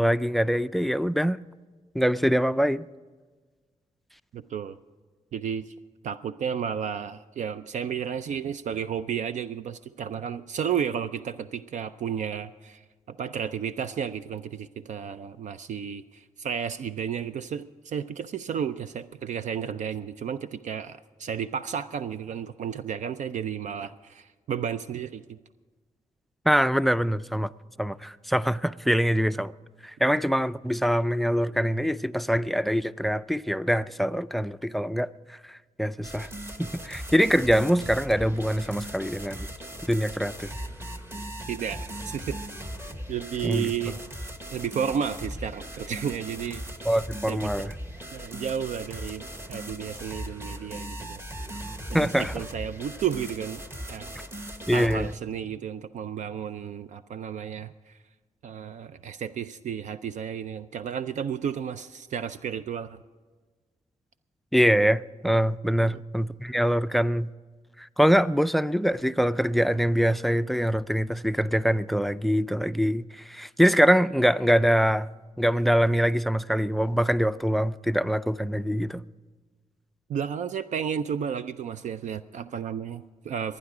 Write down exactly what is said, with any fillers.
lagi nggak ada ide ya udah nggak bisa diapa-apain. Betul. Jadi takutnya malah ya saya mikirnya sih ini sebagai hobi aja gitu pasti karena kan seru ya kalau kita ketika punya apa kreativitasnya gitu kan ketika kita masih fresh idenya gitu Se- saya pikir sih seru ya saya, ketika saya ngerjain gitu. Cuman ketika saya dipaksakan gitu kan untuk mengerjakan saya jadi malah beban sendiri gitu. Nah, benar-benar sama, sama, sama feelingnya juga sama. Emang cuma untuk bisa menyalurkan ini aja sih pas lagi ada ide kreatif ya udah disalurkan. Tapi kalau enggak ya susah. Jadi kerjaanmu sekarang nggak ada hubungannya sama sekali dengan dunia kreatif. Tidak. lebih Hmm, gitu. lebih formal sih sekarang kerjanya jadi Oh, di ya formal gitu ya. jauh lah dari eh, dunia seni dan media gitu kan. Ya, meskipun saya butuh gitu kan eh, Iya, hal-hal iya. seni gitu untuk membangun apa namanya eh, estetis di hati saya ini kan karena kan kita butuh tuh mas secara spiritual. Iya ya, Eh, benar Betul. untuk menyalurkan. Kalau nggak bosan juga sih kalau kerjaan yang biasa itu yang rutinitas dikerjakan itu lagi itu lagi. Jadi sekarang nggak nggak ada nggak mendalami lagi sama sekali. Bahkan di waktu luang tidak melakukan lagi gitu. Belakangan saya pengen coba lagi tuh mas lihat-lihat apa namanya eh,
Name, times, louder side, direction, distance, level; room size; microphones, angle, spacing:
voice 1, 0.0-1.4 1.9-2.9 26.5-27.5 27.8-29.5 29.8-36.3 36.6-39.5 39.9-40.5 43.4-43.7 46.8-47.7 51.9-52.3 54.7-55.1 64.5-67.3 67.8-75.1 75.4-79.0, equal, ahead, 0.3 m, -24 dB
voice 2, 4.3-4.8 5.3-5.7 6.0-25.4 41.5-42.5 43.1-44.0 44.5-46.9 47.3-47.7 48.1-51.2 51.9-53.6 53.9-58.0 58.4-63.0 65.8-66.0 80.1-83.6, right 8 dB, 70° right, 0.4 m, -32 dB
sound 1, 36.0-55.2, equal, 20° right, 1.1 m, -38 dB
23.5 x 9.7 x 4.9 m
wide cardioid pair, 110°, 13 cm